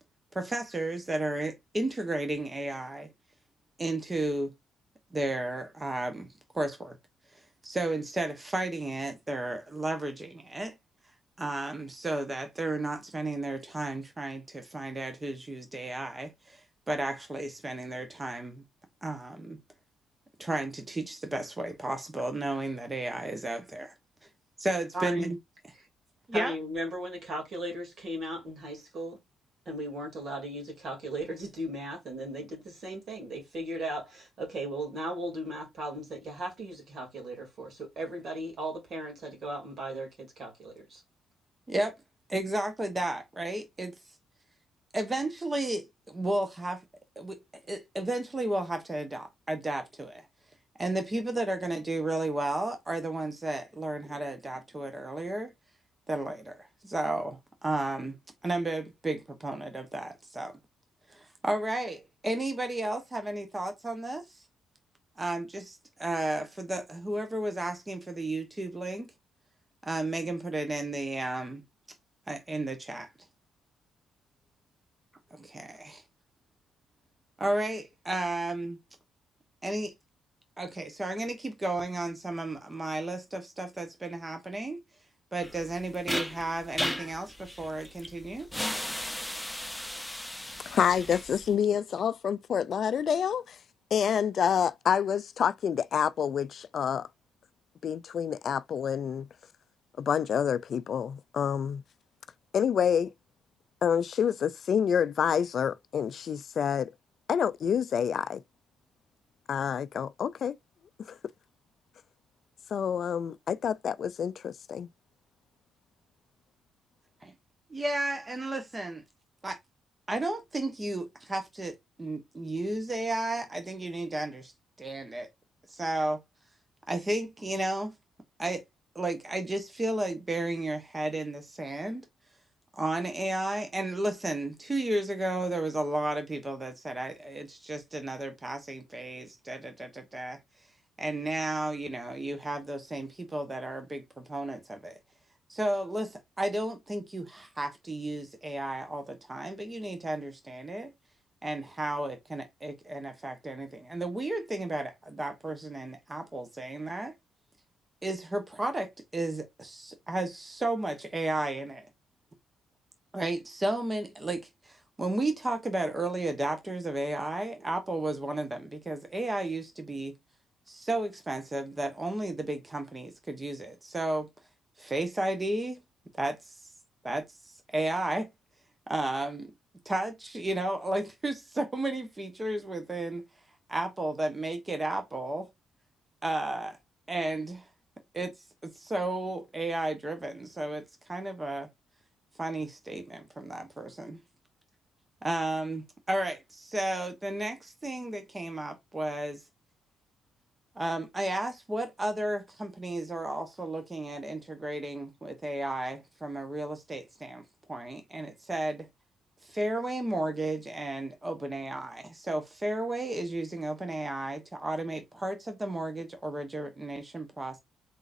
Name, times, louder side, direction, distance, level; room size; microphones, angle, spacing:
voice 1, 0.4-3.1 3.8-4.5 5.1-6.2 6.6-6.9 7.7-10.7 11.4-16.3 16.9-18.5 19.0-19.6 20.4-23.9 24.6-25.4 26.3-26.6 41.7-41.9 42.3-43.9 44.9-45.8 46.1-46.8 47.2-47.3 47.7-50.1 50.8-55.5 56.1-56.4 56.9-57.4 57.6-58.1 58.4-60.5 61.4-62.0 62.2-64.2 65.2-65.7 66.0-69.1 69.9-71.6 72.3-73.1 75.5-76.0 77.4-78.8 79.6-79.9 80.6-84.8 85.3-87.3 87.6-88.5 117.7-119.0 119.4-119.6 120.1-121.7 122.0-124.4 124.8-125.3 125.8-126.2 126.9-127.9 128.4-128.6 129.0-132.0 132.8-140.4 141.0-144.0 144.3-144.9 145.5-146.1 146.4-149.0 149.3-150.9 151.4-157.1 158.0-158.9 159.1-161.8 163.1-164.4 165.0-170.1 170.8-174.2 174.8-175.8 176.2-176.3 177.0-177.2 177.7-178.3 178.9-179.5 179.9-183.2 183.7-185.4 186.2-186.7 187.1-187.6 188.1-188.3 188.9-190.8 191.1-191.7 192.4-194.2 195.2-196.4 196.7-197.6 197.8-199.4 200.8-207.4 207.7-208.8 209.5-217.6, right 2 dB, 20° right, 1.0 m, -33 dB
voice 2, 24.9-25.3 26.3-29.2 29.7-41.0, right 1 dB, 55° right, 2.6 m, -37 dB
sound 1, 85.4-91.5, left 1 dB, 5° left, 0.7 m, -36 dB
voice 3, 90.7-93.6 93.9-97.1 97.8-99.3 100.0-101.8 102.5-103.1 103.8-106.9 107.3-108.4 109.5-110.6 111.1-111.2 112.7-114.9, left 8 dB, 55° left, 0.3 m, -28 dB
3.9 x 3.7 x 2.5 m
cardioid pair, 90°, 0 cm